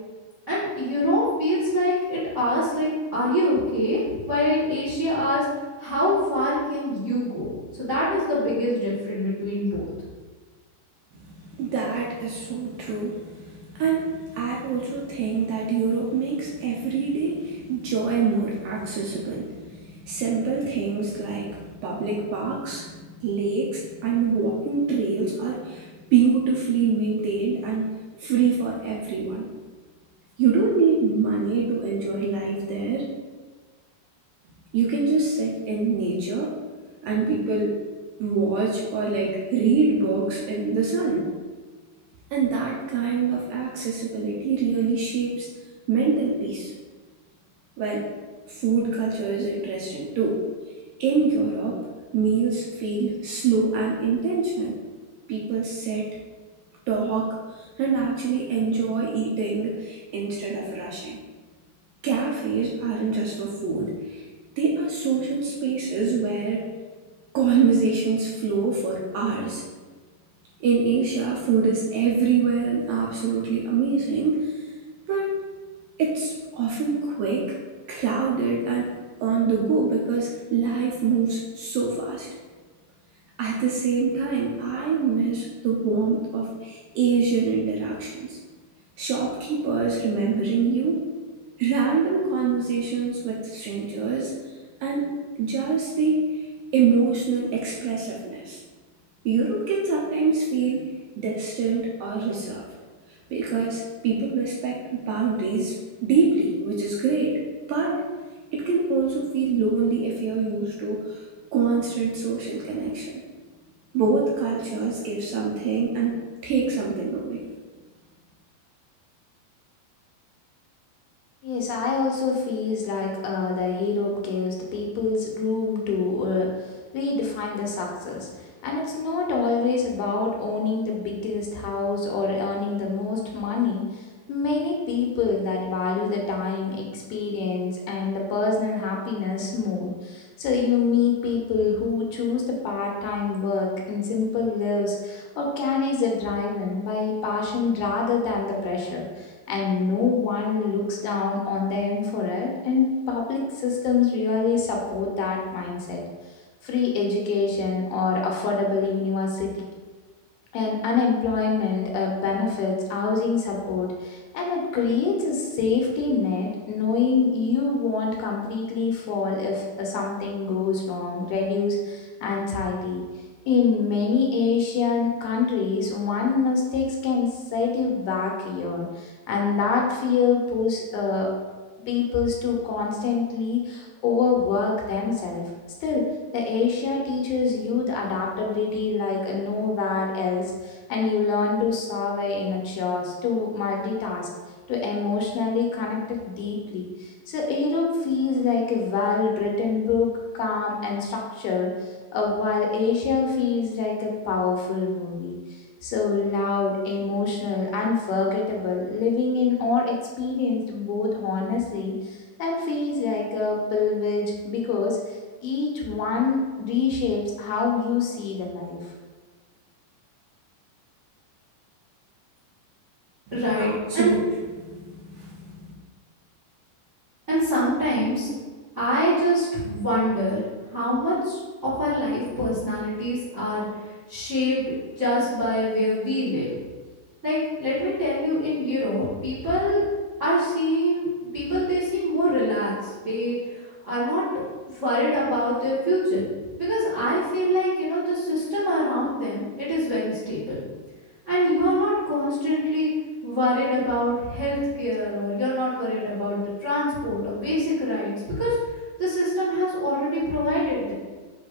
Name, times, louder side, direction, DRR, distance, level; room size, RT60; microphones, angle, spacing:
voice 1, 0.5-5.4 5.8-7.5 7.8-9.8 223.3-224.2 227.3-228.3 228.7-230.4 230.7-233.7 234.1-236.5 237.2-239.8 240.2-241.1 241.3-243.4 243.8-244.2 244.8-250.6 251.3-252.9 253.2-258.1 258.4-258.5 259.0-260.9, equal, 45° right, -10 dB, 0.9 m, -24 dB
voice 2, 11.1-27.9 28.2-29.5 30.4-33.1 34.7-36.5 37.0-37.8 38.2-41.3 42.3-45.5 45.9-46.7 47.8-48.1 48.5-50.4 51.0-51.7 52.1-54.7 55.3-56.0 56.9-57.3 57.5-61.2 62.0-64.3 64.6-66.6 67.3-69.6 70.6-74.7 75.1-75.3 76.0-77.5 77.9-78.9 79.2-82.3 83.4-88.4 89.0-91.0 91.6-94.3 94.8-95.0 95.4-96.2 96.7-98.6 99.3-100.9 101.2-102.6 103.3-105.7 106.0-107.3 107.7-108.0 108.5-111.2 111.5-113.2 113.9-116.1 116.4-117.4 223.6-224.2 224.6-225.7, right 5 dB, 75° right, -3 dB, 2.2 m, -25 dB
voice 3, 121.4-156.0 156.6-159.6 160.5-173.0 173.5-181.3 181.9-185.4 185.8-186.0 186.3-194.3 194.7-200.1 200.3-215.2 215.4-218.9, left 5 dB, 75° left, 0 dB, 2.6 m, -25 dB
7.1 x 2.8 x 5.0 m, 1.4 s
omnidirectional pair, 4.9 m